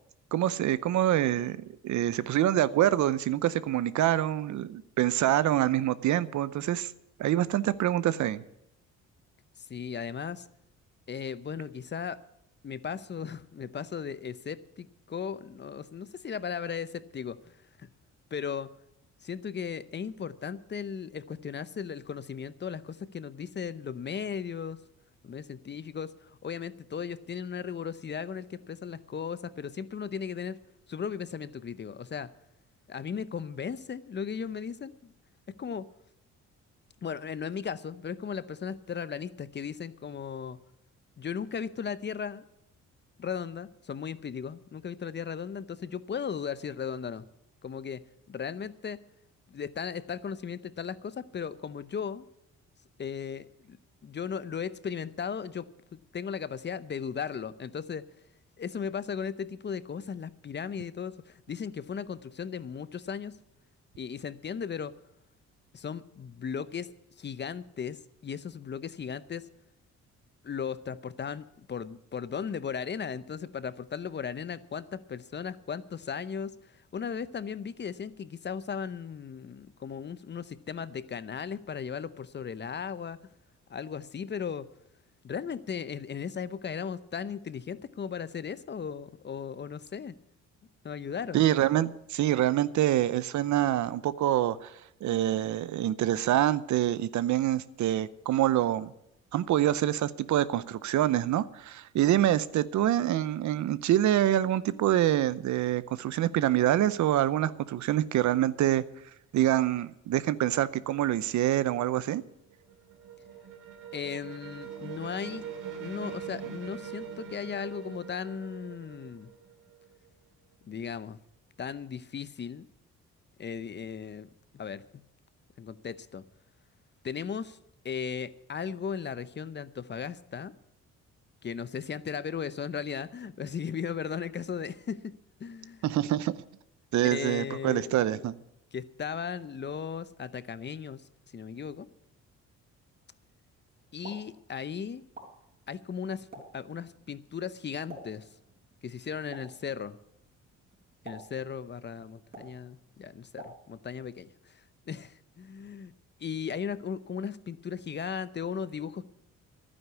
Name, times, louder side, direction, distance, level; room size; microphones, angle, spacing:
voice 1, 0.3-6.9 7.2-8.4 91.3-98.9 99.3-108.8 109.3-112.2 135.8-136.3 136.9-138.3, right 12 dB, 70° right, 0.7 m, -26 dB
voice 2, 9.6-10.5 11.1-12.2 12.6-17.5 17.8-17.9 18.3-18.7 19.2-24.8 25.2-30.6 30.9-32.3 32.9-35.1 35.6-35.8 37.0-40.6 41.2-42.4 43.2-47.2 47.6-48.0 48.3-49.0 49.5-52.3 53.0-53.8 54.0-55.6 56.1-58.0 58.6-63.4 64.0-64.9 65.7-66.9 67.2-69.4 70.4-83.2 83.7-84.7 85.2-90.1 90.8-91.4 113.9-115.4 115.8-119.3 120.6-121.2 121.6-122.6 123.4-124.3 124.5-125.0 125.6-126.2 127.0-127.6 127.8-130.5 131.4-135.1 135.4-135.8 137.1-138.0 138.7-141.0 141.3-141.9 143.9-145.0 145.7-148.3 148.8-150.0 151.0-155.9 156.2-159.0, left 7 dB, 35° left, 0.7 m, -36 dB
sound 1, 112.3-120.1, right 8 dB, 85° right, 3.0 m, -43 dB
Explosion, 143.8-154.1, right 2 dB, 30° right, 4.0 m, -52 dB
11.5 x 9.5 x 8.2 m
cardioid pair, 90°, 30 cm